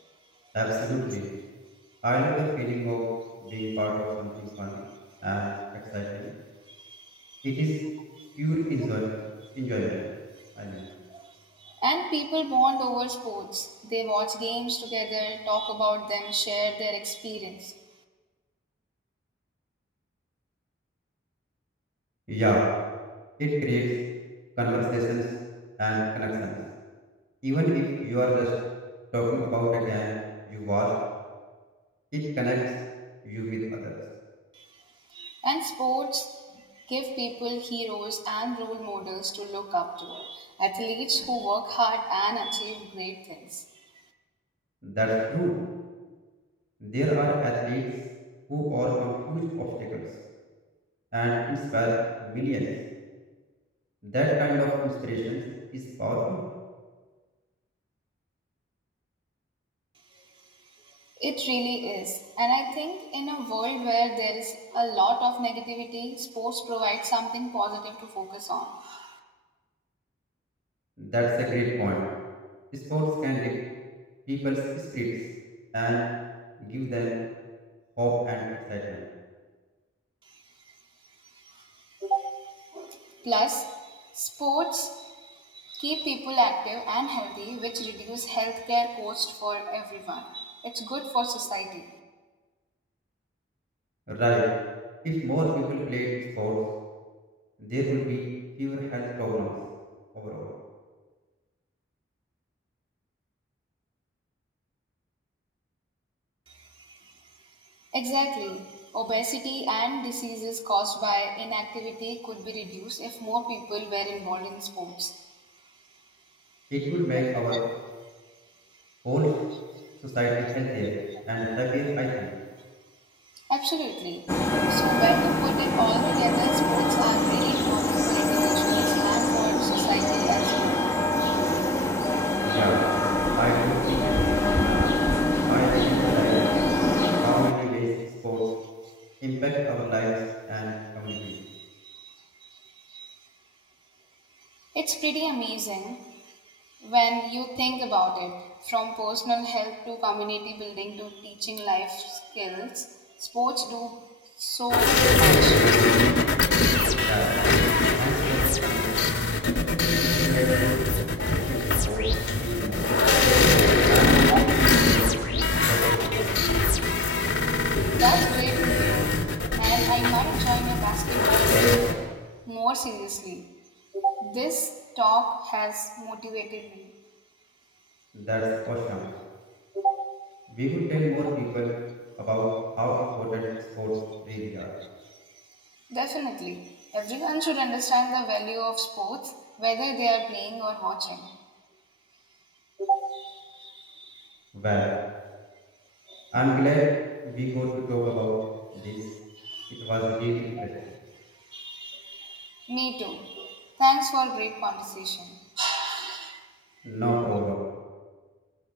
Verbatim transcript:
Absolutely. I love the feeling of being part of something fun and exciting. It is pure enjoy- enjoyment. I mean, And people bond over sports. They watch games together, talk about them, share their experience. yeah, it creates conversations and connections. Even if you are just talking about a game you watched, it connects you with others. And sports give people heroes and role models to look up to. Athletes who work hard and achieve great things. That's true. There are athletes who overcome huge obstacles and inspire millions. That kind of inspiration is powerful. It really is. And I think in a world where there is a lot of negativity, sports provide something positive to focus on. That's a great point. Sports can lift people's spirits and give them hope and excitement. Plus, sports keep people active and healthy, which reduce healthcare costs for everyone. It's good for society. Right. If more people played sports, there will be fewer health problems overall. Exactly. Obesity and diseases caused by inactivity could be reduced if more people were involved in sports. It would make our whole society healthier and happier, I think. Absolutely. So, when you put it all together, sports are really important for individuals and for society as well. Yeah, I totally agree. I didn't realize how many ways sports impact our lives and communities. It's pretty amazing when you think about it. From personal health to community building to teaching life skills, sports do so much. Yeah, thanks for this conversation. It made me appreciate sports even more and how meaningful they truly are. That's great to hear. And I might join a basketball team more seriously. This talk has motivated me. That's awesome. We will tell more people about how important sports really are. Definitely. Everyone should understand the value of sports, whether they are playing or watching. Well, I'm glad we got to talk about this. It was really interesting. Me too. Thanks for a great conversation. No problem.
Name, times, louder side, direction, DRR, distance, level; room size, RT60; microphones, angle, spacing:
voice 1, 0.5-1.3 2.0-3.0 3.4-4.8 5.2-5.5 5.9-6.3 7.4-7.7 8.4-9.0 9.6-10.0 10.6-10.8 22.3-22.6 23.4-23.8 24.6-25.3 25.8-26.5 27.4-28.5 29.1-30.1 30.5-30.9 32.1-32.6 33.2-33.9 44.8-45.5 46.8-47.8 48.5-49.6 49.9-50.0 51.1-52.7 54.0-55.4 55.7-56.4 71.0-72.0 72.7-73.5 74.3-75.1 75.7-76.0 76.6-77.1 78.0-79.0 94.1-94.4 95.0-96.1 96.3-96.5 97.6-98.3 98.6-99.5 100.1-100.4 116.7-117.6 119.0-119.3 120.0-120.9 121.3-122.3 132.4-132.8 133.4-134.9 135.5-136.4 137.2-137.9 138.2-138.4 139.2-140.2 140.5-141.3 156.9-157.3 158.0-158.8 160.1-160.8 161.5-161.6 161.8-162.0 162.4-162.9 163.9-165.1 165.7-166.4 178.1-179.1 180.5-181.8 182.2-182.5 182.8-183.5 183.8-183.9 184.2-184.7 194.5-194.9 196.3-196.8 197.2-198.3 198.7-199.0 199.8-200.7 206.8-207.5, right 1 dB, 50° right, -2 dB, 4.8 m, -27 dB
voice 2, 6.7-7.5 8.2-8.3 10.8-11.3 11.6-17.7 34.5-34.6 35.1-36.3 36.5-43.6 61.1-69.2 81.4-81.7 82.0-82.3 82.7-91.9 106.6-107.0 107.9-108.6 108.9-115.1 123.3-124.2 124.7-130.9 137.0-137.2 141.1-143.1 144.7-146.3 146.8-152.9 153.2-153.9 154.4-155.6 156.7-157.5 158.6-158.7 160.9-161.0 162.4-162.6 164.0-164.4 164.8-165.1 167.9-169.1 169.6-171.8 172.5-173.4 173.9-174.7 174.9-176.9 179.7-180.0 184.6-184.7 185.1-185.2 185.9-189.3 189.6-191.3 192.8-194.3 194.7-194.9 196.1-196.3 198.8-199.9 200.6-200.9 201.5-206.5 206.8-206.9, right 1 dB, 25° right, 4 dB, 1.8 m, -29 dB
sound 1, 124.3-137.5, left 1 dB, 15° left, 1.0 m, -24 dB
sound 2, 154.7-171.9, left 3 dB, 85° left, 2.5 m, -21 dB
21.0 x 20.5 x 7.7 m, 1.4 s
head